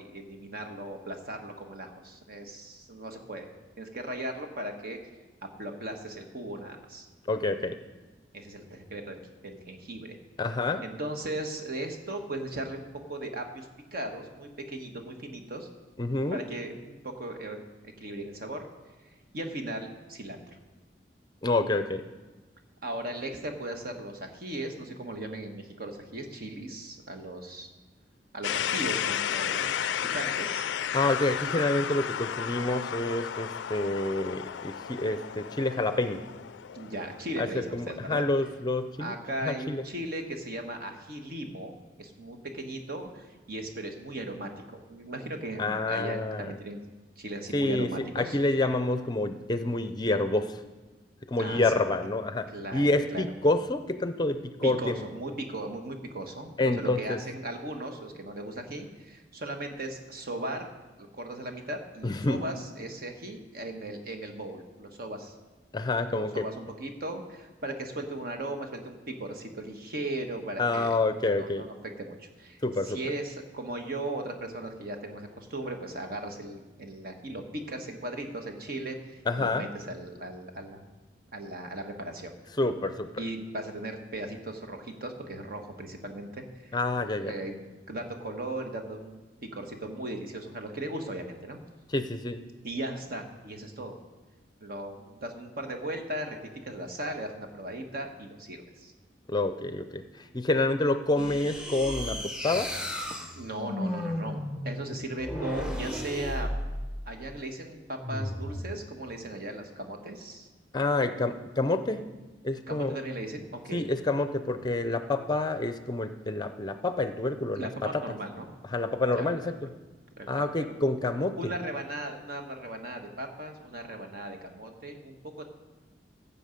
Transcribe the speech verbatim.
eliminarlo, aplastarlo como helamos. Es, no se puede. Tienes que rallarlo para que lo aplastes el jugo nada más. Ok, ok. Ese es el secreto del, del jengibre. Ajá. Entonces, de esto puedes echarle un poco de apios picados, muy pequeñitos, muy finitos, uh-huh. para que un poco eh, equilibre el sabor. Y al final, cilantro. Ok, ok. Ahora el extra puede hacer los ajíes, no sé cómo le llaman en México los ajíes, chilis, a los, a los ajíes. Ah, ok, aquí generalmente lo que consumimos es este, este chile jalapeño. Ya, chile. Así es como, ajá, los, los chiles. Acá ajá, hay chile. un chile que se llama ají limo, es muy pequeñito, y es, pero es muy aromático. Me imagino que ah, allá también tienen chiles así sí, muy aromáticos. Sí, aquí le llamamos como, es muy hierboso. Es como ah, hierba, sí. ¿no? Ajá. Claro, y es claro. picoso, ¿qué tanto de picor tiene? Picoso, muy picoso, muy, muy picoso. Entonces, Entonces, lo que hacen algunos, los que no les gusta ají, solamente es sobar, lo cortas a la mitad y sobas ese ají en el, en el bowl, lo sobas. Ajá, como lo que... sobas un poquito para que suelte un aroma, suelte un picorcito ligero, para ah, que okay, okay. no afecte mucho. Super, si super. es como yo, otras personas que ya tenemos esa costumbre, pues agarras el, el ají, lo picas en cuadritos, el chile, Ajá. y lo metes al, al, al A la, a la preparación. Súper, súper. Y vas a tener pedacitos rojitos, porque es rojo principalmente. Ah, ya, ya. Eh, dando color y dando un picorcito muy delicioso. A los que les gusta, obviamente, ¿no? Sí, sí, sí. Y ya está. Y eso es todo. Lo das un par de vueltas, rectificas la sal, le das una probadita y lo sirves. Ok, ok. ¿Y generalmente lo comes con una tostada? No, no, no, no, no. Eso se sirve con, ya sea, allá le dicen papas dulces, ¿cómo le dicen allá las camotes? Ah, cam camote. Es como... ¿Camote también le dicen? Okay. Sí, es camote porque la papa es como el, la, la papa, el tubérculo, la las papa patatas. Normal, ¿no? Ajá, la papa normal, claro. exacto. Perfecto. Ah, ok, con camote. Una rebanada, una rebanada de papas, una rebanada de camote, un poco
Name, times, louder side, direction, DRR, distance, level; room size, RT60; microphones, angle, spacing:
voice 1, 0.0-3.5 3.8-5.0 5.4-7.1 8.3-10.2 10.8-15.7 16.3-18.7 19.3-20.4 22.8-27.7 28.3-30.7 36.7-38.2 39.0-46.8 47.2-48.4 51.4-51.8 52.5-53.2 54.6-60.7 61.0-65.3 66.1-71.0 71.4-80.8 81.3-82.3 83.2-86.8 87.2-89.2 89.5-91.6 92.6-94.0 94.6-96.4 96.6-98.9 103.4-104.4 104.6-106.5 107.1-110.5 112.7-113.9 117.5-118.5 119.1-119.3 120.2-120.8 121.4-125.4, right 1 dB, 55° right, 4 dB, 1.3 m, -37 dB
voice 2, 7.3-7.8 10.4-10.8 16.0-16.4 21.4-22.0 30.9-36.2 37.4-39.1 39.4-39.8 45.6-46.5 47.5-47.9 48.2-50.6 51.3-52.5 52.7-55.1 56.6-57.2 62.0-62.4 65.7-66.4 70.6-71.6 72.6-73.0 79.3-79.7 82.6-83.1 86.7-87.3 91.9-92.4 99.3-102.2 102.4-102.7 110.7-112.0 112.4-113.0 113.7-118.0 118.7-119.5 120.3-121.5, left 2 dB, 25° left, 10 dB, 0.5 m, -28 dB
sound 1, 28.4-38.3, left 9 dB, 90° left, 0.3 m, -33 dB
sound 2, 101.2-107.1 108.0-108.6, left 1 dB, 5° right, 0.9 m, -34 dB
15.5 x 7.0 x 5.2 m, 1.2 s
head